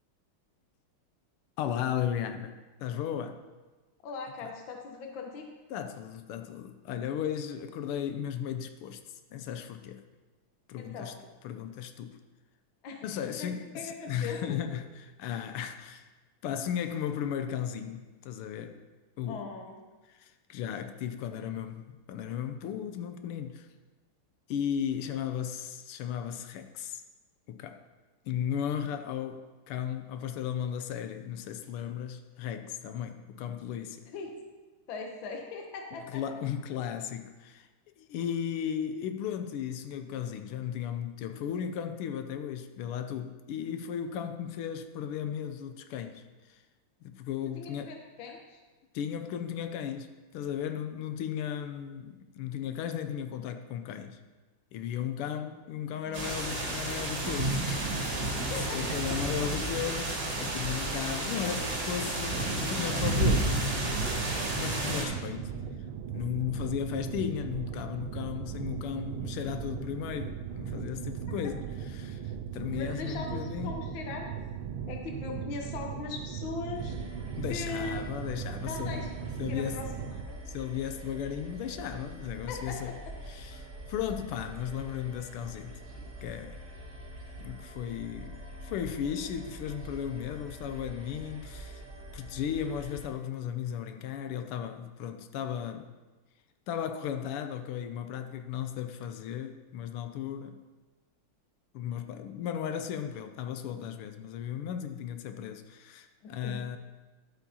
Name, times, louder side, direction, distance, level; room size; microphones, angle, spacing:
voice 1, 1.6-3.4 4.4-4.5 5.7-9.0 9.3-10.0 10.7-11.1 11.4-12.2 13.0-16.1 16.4-18.8 19.2-19.5 20.1-23.7 24.5-27.0 27.5-27.8 28.2-34.0 35.9-37.7 38.0-46.2 46.5-46.6 47.0-48.0 48.9-54.2 54.7-58.2 58.7-63.5 64.5-65.6 66.1-71.6 71.9-73.8 77.4-79.0 79.4-79.8 80.5-82.9 83.3-85.8 86.2-86.6 87.4-91.8 92.1-95.9 96.7-100.6 101.7-106.8, left 9 dB, 85° left, 1.6 m, -35 dB
voice 2, 4.0-5.5 10.8-11.1 12.8-14.6 19.3-19.8 34.1-34.3 34.9-36.2 47.6-48.6 56.0-56.3 58.3-59.2 72.7-74.3 74.9-77.2 77.5-78.0 78.6-80.4 82.5-83.0 106.2-106.6, left 4 dB, 65° left, 1.7 m, -40 dB
sound 1, 56.1-65.0, right 2 dB, 45° right, 2.4 m, -31 dB
sound 2, 63.8-80.2, right 7 dB, 80° right, 1.5 m, -38 dB
sound 3, 76.7-93.1, equal, 10° right, 1.5 m, -45 dB
12.0 x 8.4 x 2.8 m
omnidirectional pair, 2.4 m